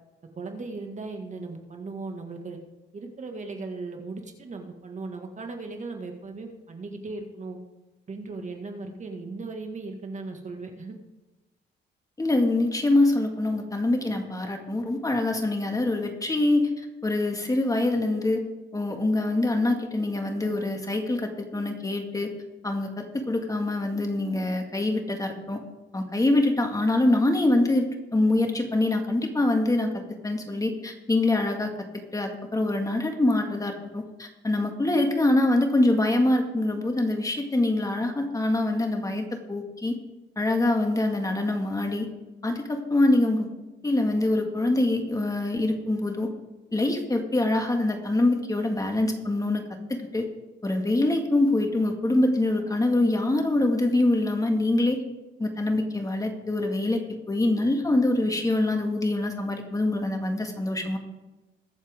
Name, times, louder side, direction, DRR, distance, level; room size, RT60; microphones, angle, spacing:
voice 1, 0.4-2.6 2.9-7.6 8.1-11.0, right 3 dB, 35° right, 4 dB, 1.8 m, -37 dB
voice 2, 12.2-16.7 17.0-18.4 18.7-22.3 22.6-25.6 25.9-27.9 28.1-29.9 30.2-31.7 32.1-40.0 40.4-42.1 42.4-43.5 43.8-46.3 46.7-49.6 49.9-50.3 50.6-55.0 55.4-57.0 57.3-61.0, left 2 dB, 15° left, 3 dB, 1.9 m, -24 dB
21.5 x 7.3 x 3.6 m, 1.1 s
cardioid pair, 90°, 20 cm